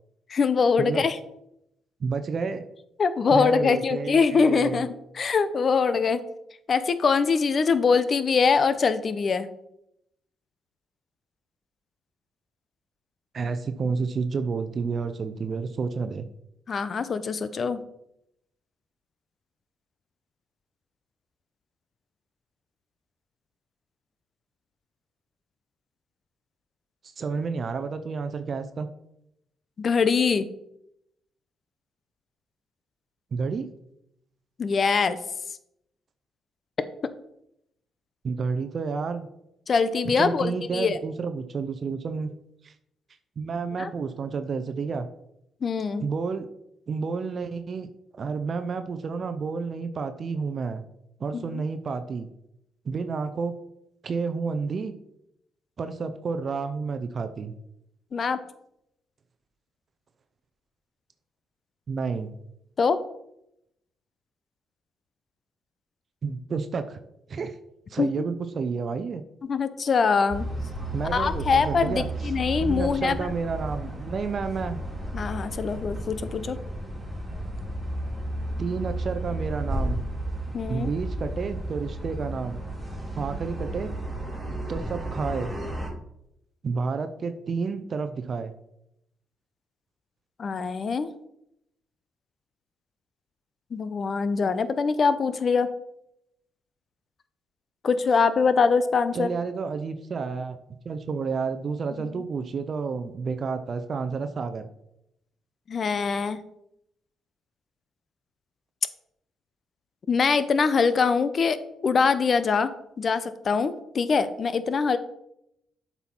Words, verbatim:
वो उड़ गए। मतलब बच गए वो उड़ हैं गए उड़ गए क्योंकि हैं उड़ गए। वो उड़ गए। ऐसी कौन सी चीज है जो बोलती भी है और चलती भी है? ऐसी कौन सी चीज जो बोलती भी है और चलती भी है, सोचना दे। हाँ हाँ, सोचो सोचो। समझ में नहीं आ रहा, बता तू, ये आंसर क्या है इसका? घड़ी। घड़ी? यस। घड़ी तो यार। चलती भी है और चल बोलती ठीक है, भी है। दूसरा पूछ, चल दूसरी पूछ, चल। मैं मैं हाँ? पूछता हूँ, चलते ऐसे, ठीक है। हम्म। बोल बोल नहीं। अरे मैं मैं पूछ रहा हूँ ना, बोल नहीं पाती हूँ मैं और सुन नहीं पाती, बिन आंखों के हूँ अंधी, पर सबको राह हूँ मैं दिखाती। मैप। नहीं। तो पुस्तक। सही है, बिल्कुल सही है भाई ये। अच्छा। मैं तेरे को आँख है पूछता हूँ, चल पर ठीक है। दिखती नहीं, तीन मुंह है अक्षर का पर। मेरा नाम। नहीं, मैं मैं हाँ हाँ, चलो पूछो पूछो। तीन अक्षर का मेरा नाम, हम्म। बीच कटे तो रिश्ते का नाम, आखिरी कटे तो सब खाए, भारत के तीन तरफ दिखाए। आए। भगवान जाने, पता नहीं क्या पूछ लिया। कुछ आप ही बता दो इसका चल आंसर। यार, ये तो अजीब से आया। चल छोड़ यार, दूसरा चल तू पूछिए, तो बेकार था। इसका आंसर है सागर। है। मैं इतना हल्का हूं कि उड़ा दिया जा जा सकता हूँ, ठीक है, मैं इतना हल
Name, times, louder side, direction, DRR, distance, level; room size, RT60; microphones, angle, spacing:
voice 1, 0.3-1.2 3.0-6.2 6.7-9.5 16.7-17.8 29.8-30.5 34.6-35.2 39.7-41.0 43.8-43.9 45.6-46.0 51.3-51.6 58.1-58.4 62.8-63.0 68.0-68.1 69.4-70.5 71.1-73.3 75.1-76.6 80.5-80.9 90.4-91.1 93.7-95.7 97.8-99.3 102.0-102.2 105.7-106.4 110.1-111.6 111.8-112.7 113.0-115.0, left 5 dB, 50° left, 13 dB, 0.8 m, -23 dB
voice 2, 2.0-2.6 3.3-4.9 13.3-16.3 27.0-28.9 33.3-33.7 38.2-39.3 40.2-42.3 42.6-42.7 43.4-45.1 46.0-46.5 46.9-47.9 48.1-50.8 51.2-52.3 52.9-53.5 54.0-54.9 55.8-57.5 61.9-62.3 66.2-67.0 67.3-67.6 67.9-69.2 70.9-72.1 72.6-74.8 78.6-80.0 80.7-82.6 83.1-83.9 84.7-85.5 86.6-88.5 99.1-100.6 100.8-104.7, right 5 dB, 50° right, 9 dB, 0.6 m, -30 dB
sound 1, 70.3-85.9, right 1 dB, 5° right, 3.6 m, -33 dB
8.1 x 5.6 x 4.5 m, 0.79 s
supercardioid pair, 70°, 0 cm